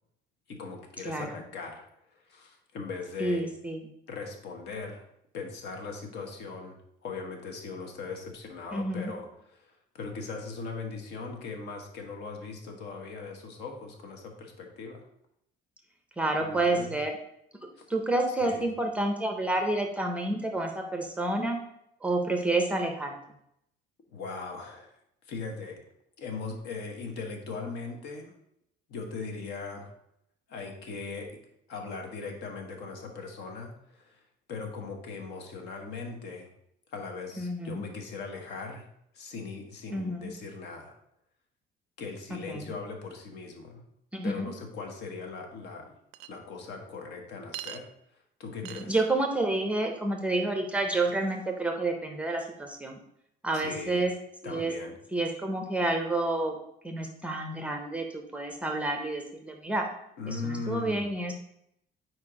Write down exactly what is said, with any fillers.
y como que quieres Claro. atacar, en vez Sí, de sí. responder, pensar la situación. Obviamente sí, uno está decepcionado, Ujú. pero pero quizás es una bendición que más que no lo has visto todavía de sus ojos con esa perspectiva. Claro, puede Ujú. ser. ¿Tú tú crees que es Sí. importante hablar directamente con esa persona o prefieres alejarte? Wow. Fíjate, hemos, eh, intelectualmente, yo te diría, hay que hablar directamente con esa persona, pero como que emocionalmente, a la vez, yo Ujú, me quisiera alejar sin i sin ujú. decir nada, que el Okey. silencio hable por sí mismo, pero Ujú. no sé cuál sería la la la cosa correcta en hacer, ¿tú qué Yo crees? como te dije como te dije ahorita, yo realmente creo que depende de la situación. A Sí, veces, si es también. si es como que algo que no es tan grande, tú puedes hablar y decirle: "Mira, eso no estuvo Mm, bien y eso".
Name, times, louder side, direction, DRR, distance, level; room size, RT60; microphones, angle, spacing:
voice 1, 0.5-3.5 4.1-5.0 5.3-6.7 7.0-15.0 16.4-17.0 17.8-17.9 18.3-18.7 24.1-24.9 25.2-25.8 26.2-28.3 28.9-29.9 30.5-31.4 31.7-34.2 34.5-36.5 36.9-38.9 39.1-40.9 42.0-43.8 44.2-46.0 46.3-49.0 53.5-54.0 54.4-54.9 60.2-61.0, left 4 dB, 70° left, 3 dB, 1.2 m, -39 dB
voice 2, 1.0-1.4 3.2-3.8 8.7-9.1 16.2-17.1 17.9-21.6 22.0-23.1 37.4-37.8 39.9-40.3 42.5-42.7 44.1-44.5 48.8-53.0 53.4-54.1 54.5-54.7 55.1-56.6 56.8-59.8 60.3-61.3, right 2 dB, 5° right, 3 dB, 0.5 m, -29 dB
Chink clink, 46.1-46.3 47.5-47.8 48.6-48.9, right 13 dB, 75° right, 0.4 m, -40 dB
4.5 x 4.3 x 4.9 m, 0.76 s
cardioid pair, 175°, 18 cm